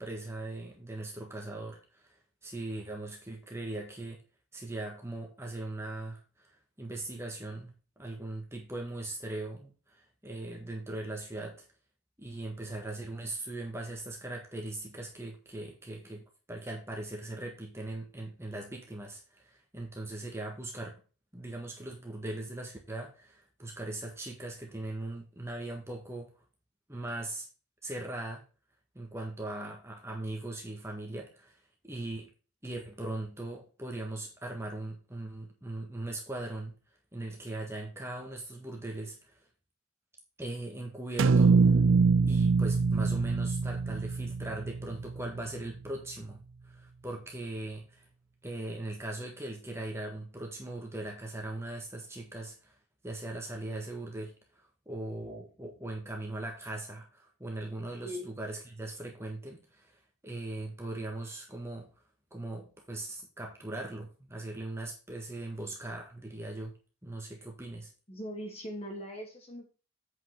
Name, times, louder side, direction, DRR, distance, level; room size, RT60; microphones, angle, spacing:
voice 1, 0.0-4.2 4.5-11.6 12.2-16.2 16.5-21.0 21.3-26.3 26.9-27.4 27.8-28.4 28.9-32.3 32.6-36.7 37.1-39.4 40.4-41.7 42.3-48.1 48.4-52.8 53.0-61.9 62.3-66.7 67.0-67.9, right 2 dB, 10° right, 1 dB, 1.5 m, -40 dB
sound 1, 41.2-45.4, right 4 dB, 65° right, 0.4 m, -24 dB
voice 2, 68.1-69.7, equal, 30° left, 2 dB, 2.5 m, -40 dB
8.1 x 5.7 x 4.6 m, 0.35 s
head